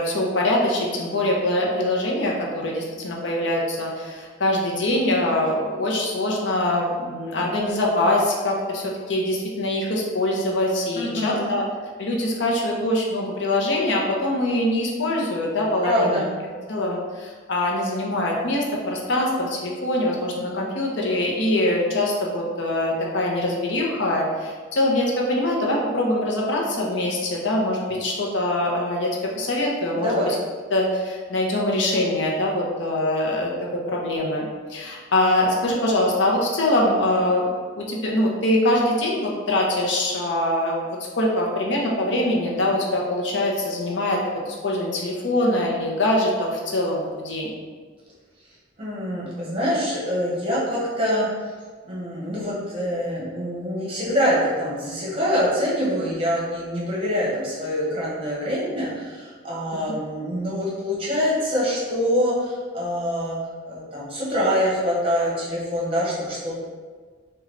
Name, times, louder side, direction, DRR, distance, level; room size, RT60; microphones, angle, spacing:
voice 1, 0.0-11.6 12.0-16.2 16.7-30.4 30.7-37.5 37.7-40.8 41.2-44.2 44.5-47.5 59.7-59.8, left 1 dB, 70° left, -2 dB, 0.6 m, -23 dB
voice 2, 11.0-11.5 15.8-16.3 30.0-30.3 48.8-51.3 51.8-63.4 63.6-66.6, equal, 30° right, -7 dB, 0.9 m, -25 dB
3.6 x 2.3 x 3.1 m, 1.5 s
head